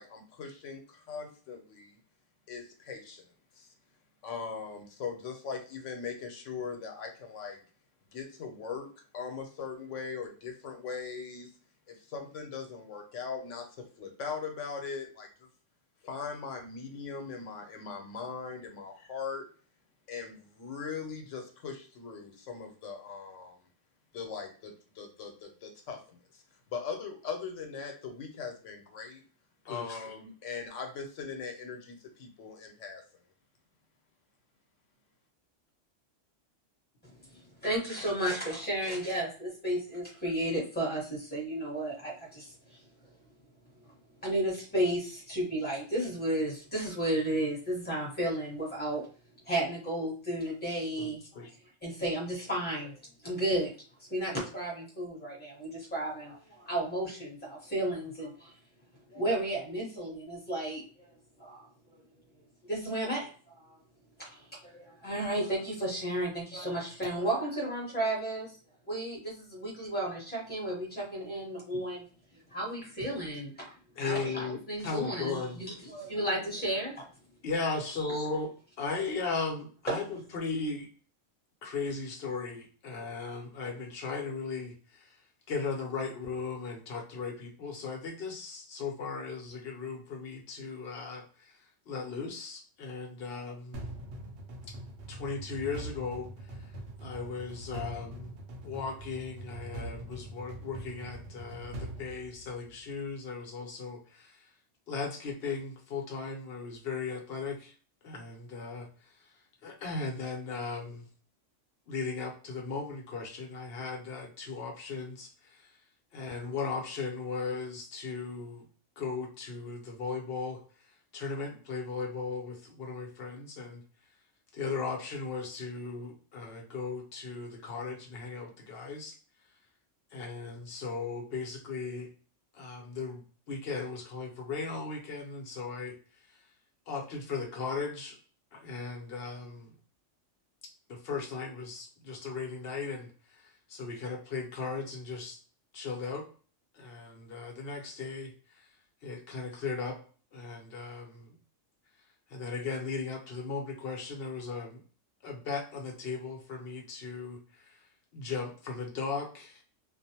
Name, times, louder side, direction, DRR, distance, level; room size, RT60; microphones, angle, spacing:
voice 1, 0.0-2.0 2.5-3.3 3.5-3.7 4.2-7.6 8.1-11.5 11.9-15.5 16.0-19.4 20.1-23.7 24.1-26.4 26.7-29.2 29.7-33.0, left 5 dB, 80° left, 3 dB, 1.1 m, -40 dB
voice 2, 29.6-30.0 51.0-51.5 74.0-75.6 77.4-78.5 78.8-80.9 81.6-85.2 85.5-93.8 95.1-98.4 98.6-104.5 104.9-107.7 108.0-111.1 111.9-115.8 116.1-118.7 119.0-123.8 124.5-129.2 130.1-132.1 132.5-136.5 136.9-138.2 138.5-139.8 140.9-145.4 145.7-146.3 146.7-148.7 149.0-150.0 150.3-151.4 152.3-154.8 155.2-159.6, left 4 dB, 55° left, 1 dB, 0.9 m, -37 dB
voice 3, 37.6-42.8 44.2-49.1 49.5-51.2 51.8-52.9 53.2-53.7 54.1-58.5 59.1-60.8 61.4-61.7 62.6-63.3 63.6-63.8 64.2-68.5 68.9-72.0 72.5-77.1 78.0-78.1 79.9-80.0, right 1 dB, 10° left, -4 dB, 1.0 m, -33 dB
sound 1, 93.7-102.9, right 1 dB, 60° right, 0.7 m, -43 dB
2.5 x 2.0 x 2.8 m, 0.40 s
omnidirectional pair, 1.3 m